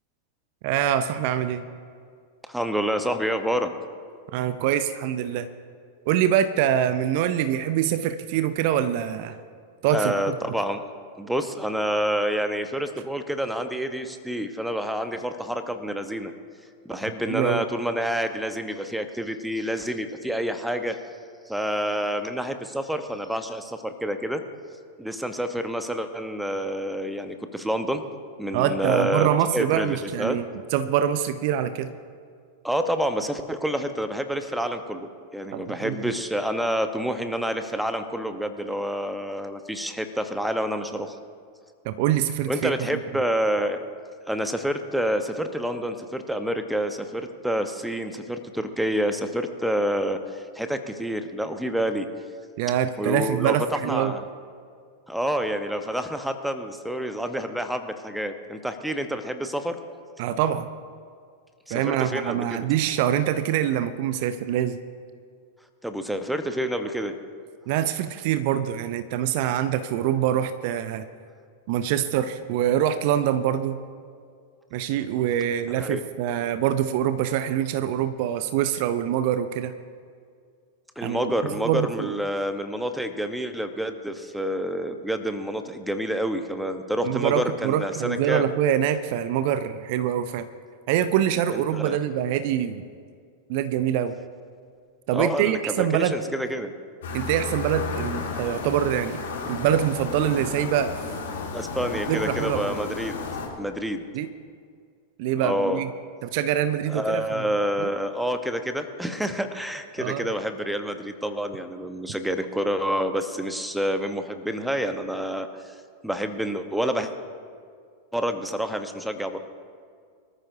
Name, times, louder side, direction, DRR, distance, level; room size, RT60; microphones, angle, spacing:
voice 1, 0.6-1.6 4.3-5.5 6.1-9.4 9.8-10.4 17.3-17.6 28.5-30.4 30.7-31.9 35.5-36.1 41.8-43.0 52.6-54.1 60.2-60.7 61.7-64.8 67.7-71.0 71.7-73.8 74.7-79.7 81.0-82.1 87.0-90.5 90.9-92.8 93.5-94.1 95.1-96.2 97.1-99.2 99.5-100.9 102.1-102.8 104.1-104.3 105.2-105.9 106.2-107.5 107.8-107.9 110.0-110.3, right 10 dB, 50° right, 12 dB, 0.6 m, -24 dB
voice 2, 2.5-3.7 9.9-10.8 11.2-16.3 16.8-21.0 21.5-24.4 25.0-28.0 28.4-30.4 32.6-41.2 42.5-43.8 44.3-52.1 53.0-54.2 55.1-59.8 61.7-62.4 65.8-67.1 75.8-76.0 81.0-88.5 91.5-92.0 95.1-96.7 101.5-103.2 103.6-104.0 105.4-105.8 106.9-115.5 116.0-117.1 118.1-119.4, equal, 5° right, 8 dB, 1.0 m, -28 dB
sound 1, 97.0-103.5, left 4 dB, 60° left, 2.4 m, -32 dB
24.0 x 14.0 x 2.8 m, 2.1 s
figure-of-eight pair, 90°, 0 cm